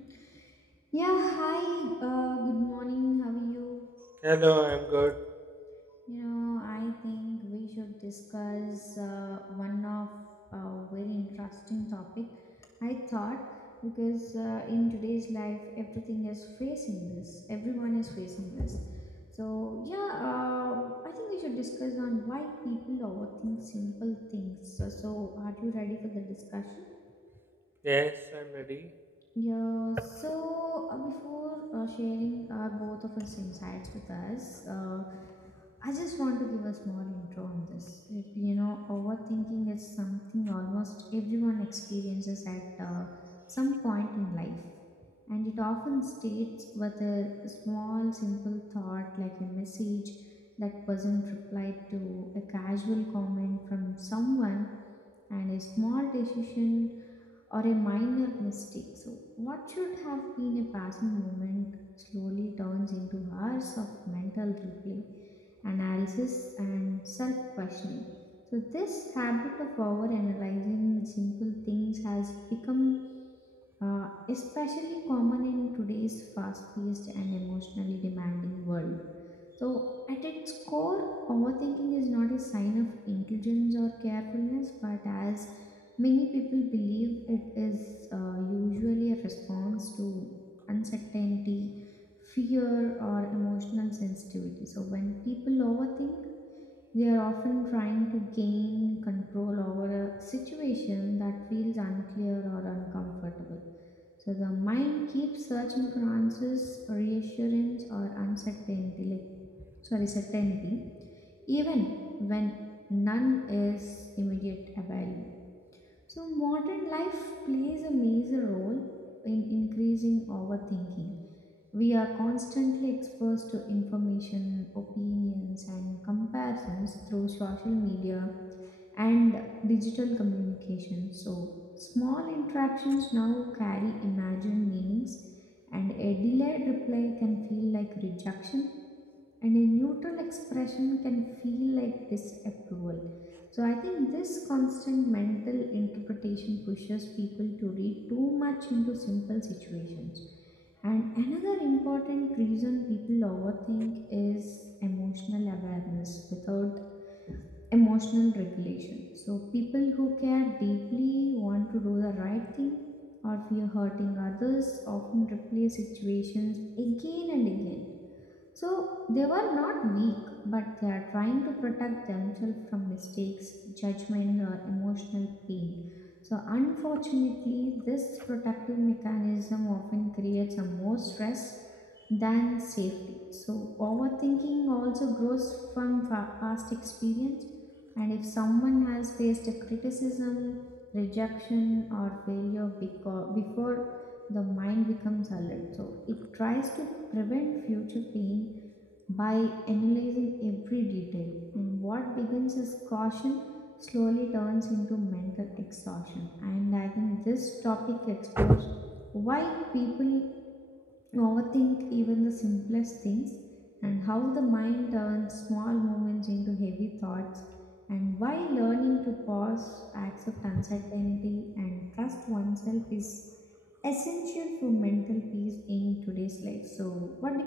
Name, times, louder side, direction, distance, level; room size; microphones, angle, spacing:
voice 1, 0.2-0.5 0.9-3.9 6.1-10.1 10.5-12.3 12.8-13.4 13.8-18.8 19.4-26.6 29.3-33.8 34.1-35.2 35.8-43.1 43.6-44.6 45.3-50.0 50.6-54.7 55.3-56.9 57.5-61.7 62.1-65.0 65.6-68.0 68.5-73.0 73.8-79.0 79.4-80.4 80.7-85.7 86.0-87.8 88.1-90.3 90.7-91.7 92.3-96.2 96.9-103.6 104.3-109.2 109.9-110.8 111.5-111.9 112.2-112.5 112.9-115.3 116.2-118.9 119.2-121.1 121.7-128.3 129.0-131.5 131.8-135.1 135.7-138.7 139.4-143.0 143.5-150.1 150.8-156.7 157.3-157.4 157.7-162.8 163.2-167.8 168.6-170.2 170.4-175.8 176.3-181.5 182.0-187.4 187.9-190.6 190.9-193.8 194.3-198.5 199.1-203.5 203.8-208.6 209.1-210.3 211.1-213.3 213.8-217.3 217.9-223.1 223.8-227.4, equal, 15° left, 1.5 m, -31 dB
voice 2, 4.2-5.2 27.8-28.9 208.4-208.6, right 1 dB, 10° right, 0.5 m, -26 dB
21.5 x 21.0 x 6.7 m
head